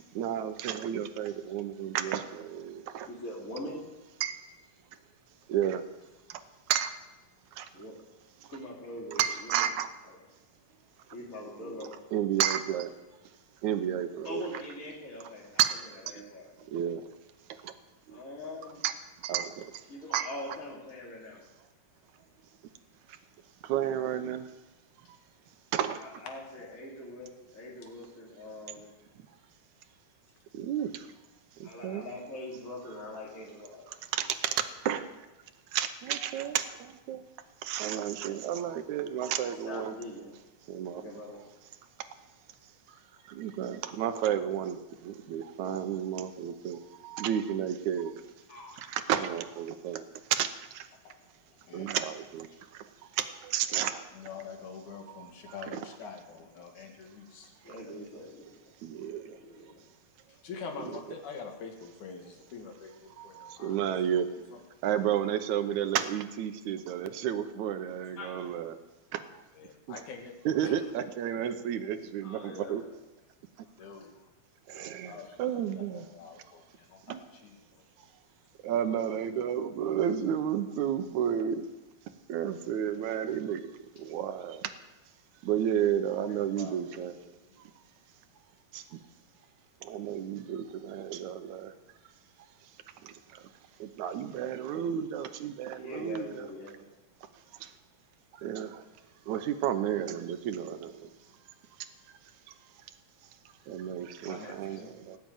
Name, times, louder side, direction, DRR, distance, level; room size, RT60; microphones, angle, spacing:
voice 1, 0.2-3.1 4.2-4.4 5.5-5.8 6.7-6.9 7.6-7.7 9.2-9.9 12.1-12.9 13.6-14.4 15.6-15.8 16.2-16.3 16.7-17.0 17.6-17.7 18.1-18.2 18.8-18.9 19.2-19.7 20.1-20.3 23.6-24.5 25.7-26.0 30.5-30.9 31.6-32.0 34.1-34.3 34.9-35.0 35.7-37.2 37.6-40.0 40.7-41.0 43.3-48.1 48.8-50.0 50.3-50.5 50.7-50.9 51.7-52.5 53.2-54.1 55.2-55.9 58.8-59.4 63.2-64.3 64.8-68.8 69.1-69.2 69.9-70.0 70.5-72.8 74.7-76.1 77.1-77.2 78.6-81.6 82.3-83.6 84.0-84.7 85.4-87.1 88.7-89.0 89.8-91.7 93.0-93.1 93.8-96.5 98.4-98.8 99.3-101.1 103.7-105.2, right 10 dB, 75° right, 10 dB, 2.2 m, -32 dB
voice 2, 3.1-3.8 7.7-8.0 8.5-9.7 10.1-10.2 11.1-12.0 14.2-15.6 15.9-16.5 18.1-18.8 19.9-21.4 26.0-28.9 31.6-33.9 39.4-40.3 40.9-41.5 48.5-49.0 57.6-58.7 59.4-59.8 68.2-68.4 72.2-72.8 95.7-96.7, left 1 dB, 25° left, -5 dB, 3.2 m, -43 dB
voice 3, 51.6-52.0 54.1-57.5 60.3-63.9 64.5-64.6 69.5-70.4 70.6-70.8 73.8-74.3 74.7-77.9 82.9-83.1 85.9-87.5 104.2-105.2, left 5 dB, 70° left, 3 dB, 3.3 m, -46 dB
18.0 x 7.5 x 9.0 m, 1.1 s
omnidirectional pair, 3.6 m